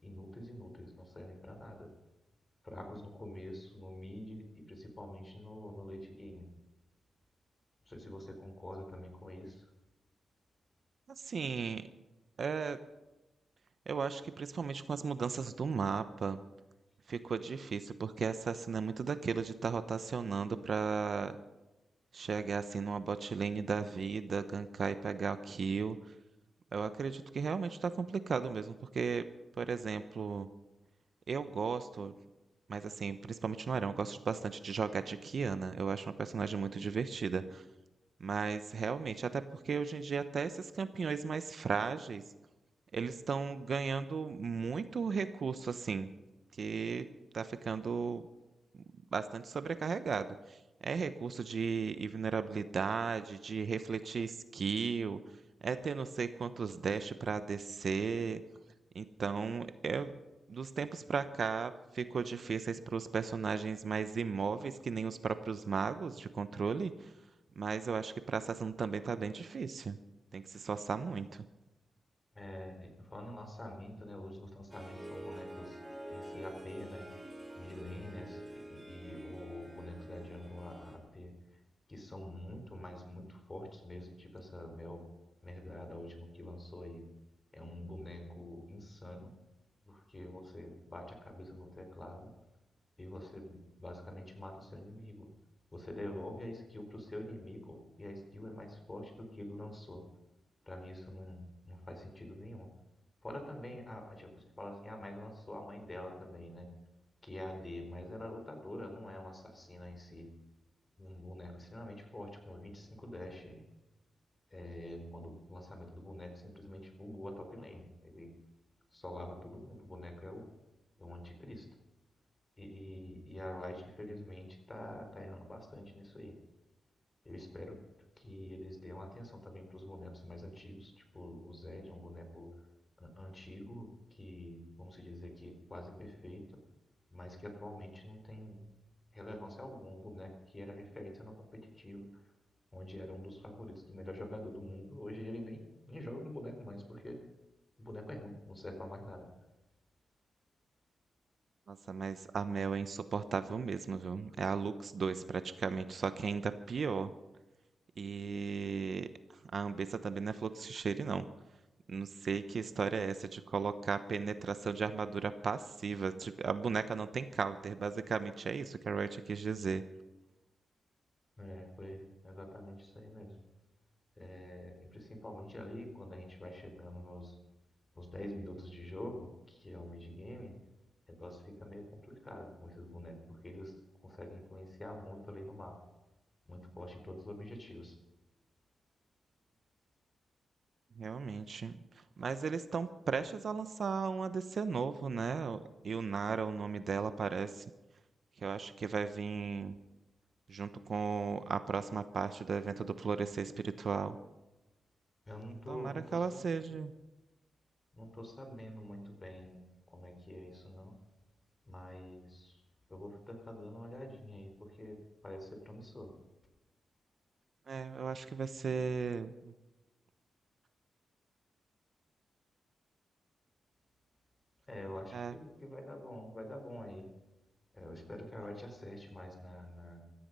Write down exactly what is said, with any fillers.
inúteis, inúteis, não servem pra nada. Fracos no começo, no mid e principalmente no, no late game. Não sei se você concorda também com isso. Assim, é, eu acho que principalmente com as mudanças do mapa ficou difícil, porque Assassin é muito daquilo de estar rotacionando pra chegar assim numa bot lane da vida, gankar e pegar o kill. Eu acredito que realmente está complicado mesmo, porque, por exemplo, eu gosto, mas assim, principalmente no Arão, eu gosto bastante de jogar de Kiana. Eu acho uma personagem muito divertida. Mas realmente, até porque hoje em dia até esses campeões mais frágeis, eles estão ganhando muito recurso assim, que tá ficando bastante sobrecarregado. É recurso de invulnerabilidade, de refletir skill, é ter não sei quantos dash para descer. Então, eu, dos tempos pra cá, ficou difíceis para os personagens mais imóveis, que nem os próprios magos de controle, mas eu acho que para Assassino também tá bem difícil. Tem que se esforçar muito. É, falando em lançamento, né? Hoje os lançamentos são bonecos em C A P, né? De laners e o bonecos da Jungle A P, que são muito, mas muito fortes mesmo. Tipo essa Mel Mergada, a última que lançou aí, é um boneco insano, porque você bate a cabeça no teclado e você basicamente mata o seu inimigo. Você devolve a skill pro seu inimigo e a skill é mais forte do que ele lançou. Pra mim isso não, não faz sentido nenhum. Fora também, a, a tipo, você fala assim, a Mai lançou a mãe dela também, né? Que é a D, mas ela é lutadora, não é uma assassina em si. Um boneco extremamente forte, com vinte e cinco dash. É, quando o lançamento do boneco simplesmente bugou a top lane. Ele solava todo mundo. O boneco é o, é o anticristo. E, e, e a Light, infelizmente, tá, tá errando bastante nisso aí. Eu espero que eles dêem uma atenção também para os bonecos mais antigos, tipo o Zed é um boneco antigo, que vamos dizer que é quase perfeito, mas que atualmente não tem relevância alguma. Um boneco que era referência no competitivo, onde era um dos favoritos do melhor jogador do mundo, hoje ele nem, nem joga no boneco mais, porque o boneco é ruim, não serve pra mais nada. Nossa, mas a Mel é insuportável mesmo, viu? É a Lux dois praticamente, só que ainda pior. E a Ambessa também não é fluxicheire, não. Não sei que história é essa de colocar penetração de armadura passiva. Tipo, a boneca não tem counter, basicamente é isso que a Riot quis dizer. É, foi exatamente isso aí mesmo. É, e principalmente ali, quando a gente vai chegando nos, nos dez minutos de jogo, que é o mid-game, o negócio fica meio complicado com esses bonecos, porque eles conseguem influenciar muito ali no mapa. Muito forte em todos os objetivos. Realmente. Mas eles estão prestes a lançar um A D C novo, né? E o Nara, o nome dela, parece. Que eu acho que vai vir junto com a próxima parte do evento do Florescer Espiritual. Eu não tô, Tomara não que tô, ela sa- seja. não tô sabendo muito bem como é que é isso não, mas eu vou tentar dando uma olhadinha aí, porque parece ser promissor. É, eu acho que vai ser. É, eu acho que, É, que vai dar bom, vai dar bom aí. É, eu espero que a Riot acerte mais na, na,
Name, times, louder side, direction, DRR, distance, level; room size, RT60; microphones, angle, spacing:
voice 1, 0.0-1.9 2.6-6.5 7.8-9.7 72.3-75.8 76.1-77.2 77.5-81.6 81.9-85.1 85.4-87.1 87.5-89.4 89.8-92.3 93.0-95.3 95.7-100.1 100.6-102.7 103.2-106.8 107.2-110.5 111.0-113.6 114.5-118.4 118.9-120.5 121.0-121.7 122.6-126.4 127.2-127.8 128.2-132.5 133.0-136.6 137.1-138.7 139.1-142.2 142.7-147.2 147.8-149.3 171.4-173.4 174.2-177.4 177.9-180.6 181.1-185.8 186.5-188.0 205.3-206.8 207.9-210.9 211.6-212.6 212.9-216.2 224.7-227.1 227.7-230.0, left 1 dB, 25° left, 5 dB, 4.5 m, -47 dB
voice 2, 11.2-11.9 12.4-12.8 13.9-16.4 17.1-21.3 22.1-26.0 26.7-29.2 29.6-30.5 31.3-32.1 32.7-37.6 38.2-42.2 42.9-46.1 46.6-47.1 47.3-48.2 48.7-48.8 49.1-55.2 55.6-58.4 58.9-60.2 60.5-67.1 67.6-70.0 70.3-71.4 151.7-157.1 158.0-159.1 159.5-161.3 161.9-169.8 191.0-191.8 192.2-197.6 198.4-199.7 200.5-204.2 205.7-206.9 217.7-219.5 225.1-225.3, right 5 dB, 60° right, 12 dB, 0.9 m, -35 dB
Harp, 74.7-81.0, right 1 dB, 15° right, 4.5 m, -48 dB
17.0 x 14.0 x 5.5 m, 1.0 s
cardioid pair, 85°, 0 cm